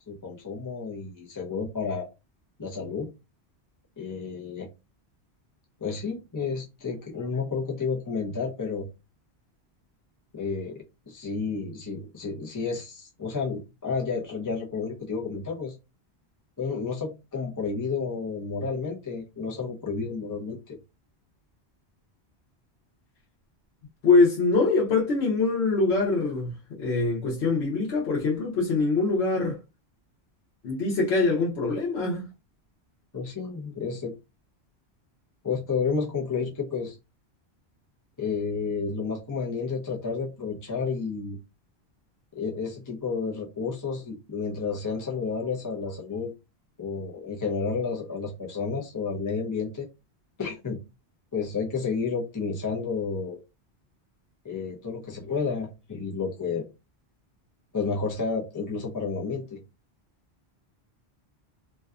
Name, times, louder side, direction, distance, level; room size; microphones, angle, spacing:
voice 1, 0.1-2.1 2.6-3.1 4.0-4.7 5.8-8.9 10.3-15.7 16.6-20.8 33.1-34.1 35.4-37.0 38.2-41.4 42.3-46.3 46.8-49.9 50.4-50.8 51.3-53.4 54.4-56.7 57.7-59.6, left 5 dB, 25° left, 0.4 m, -31 dB
voice 2, 24.0-29.6 30.6-32.3, left 3 dB, 80° left, 1.0 m, -24 dB
2.6 x 2.2 x 2.3 m
omnidirectional pair, 1.1 m